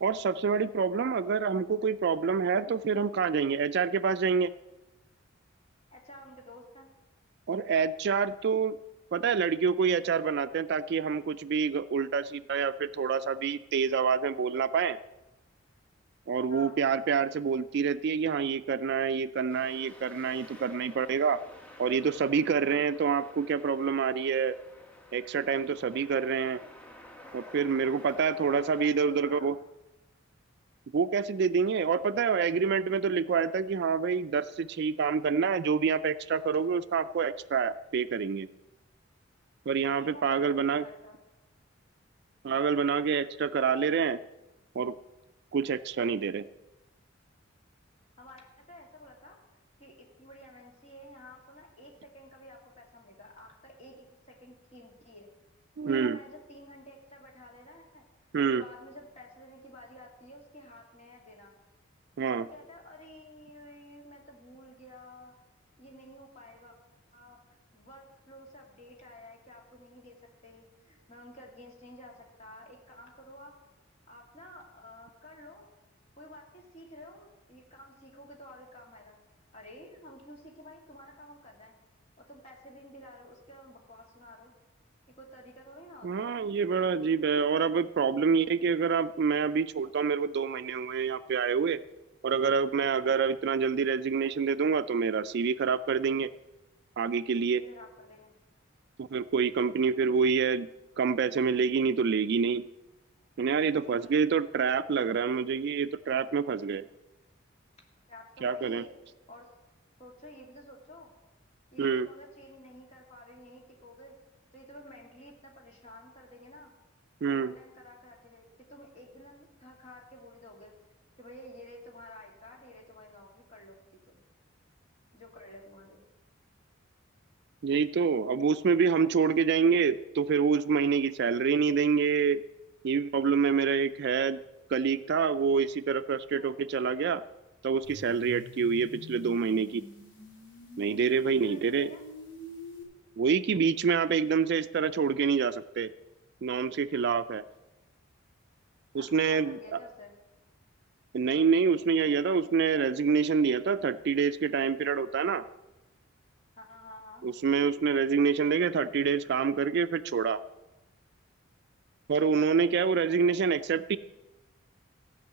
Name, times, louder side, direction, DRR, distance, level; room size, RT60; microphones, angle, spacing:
voice 1, 0.0-4.5 7.5-8.8 9.1-15.0 16.3-21.4 21.8-24.6 25.1-26.6 27.3-29.5 30.9-38.5 39.7-40.8 42.4-44.2 44.8-45.0 45.5-46.4 55.8-56.2 58.3-58.6 62.2-62.5 86.0-91.8 92.2-96.3 97.0-97.6 99.0-100.7 101.0-102.7 103.4-106.9 108.4-108.8 111.8-112.1 117.2-117.5 127.6-132.4 132.8-134.4 134.7-137.2 137.6-139.8 140.8-141.9 143.2-145.9 146.4-147.4 148.9-149.8 151.1-155.4 157.2-160.4 162.1-164.0, right 6 dB, 55° right, 13 dB, 0.4 m, -27 dB
voice 2, 5.9-6.9 16.5-16.8 22.7-22.9 28.4-29.5 39.9-41.2 48.2-49.4 49.8-55.3 55.8-58.0 58.5-61.5 62.4-65.3 65.8-66.7 67.1-67.4 67.7-73.6 74.1-75.7 76.2-79.2 79.5-81.8 82.2-84.6 85.1-86.5 93.0-93.2 97.5-98.3 103.7-104.3 108.1-108.9 109.3-109.5 110.0-111.1 111.7-114.2 114.5-116.7 117.3-120.7 121.2-124.2 125.1-126.0 136.3-136.6 141.4-142.0 149.0-150.1 156.6-157.3 162.6-163.4, left 1 dB, 30° left, 0 dB, 2.4 m, -50 dB
sound 1, 19.5-28.9, left 1 dB, 5° left, 1.1 m, -52 dB
sound 2, 137.8-142.8, left 1 dB, 60° left, 3.6 m, -46 dB
15.0 x 5.4 x 8.0 m, 1.0 s
head